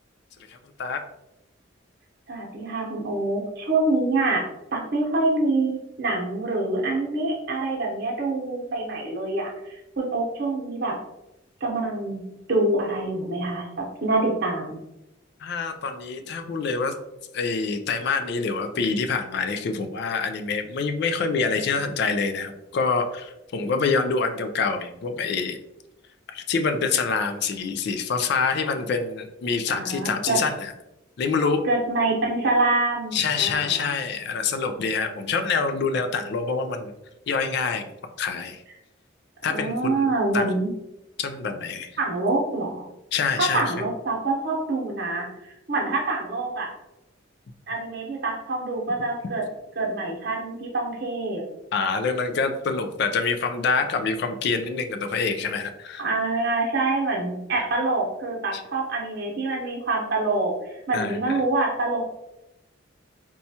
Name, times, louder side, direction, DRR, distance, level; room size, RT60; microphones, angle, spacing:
voice 1, 0.5-1.0 15.4-16.9 17.3-25.6 26.3-30.7 31.2-31.6 33.1-36.9 37.3-37.9 38.2-38.6 39.4-40.4 41.2-41.9 43.1-43.6 51.7-56.0 58.5-58.6 60.9-61.3, left 5 dB, 55° left, 7 dB, 0.3 m, -26 dB
voice 2, 2.3-4.4 4.7-11.0 11.6-14.8 29.7-30.4 31.6-33.9 39.5-40.7 42.0-42.9 43.3-46.7 47.7-49.4 49.8-51.4 56.0-62.0, right 2 dB, 55° right, -1 dB, 0.9 m, -26 dB
4.2 x 2.3 x 2.7 m, 0.91 s
head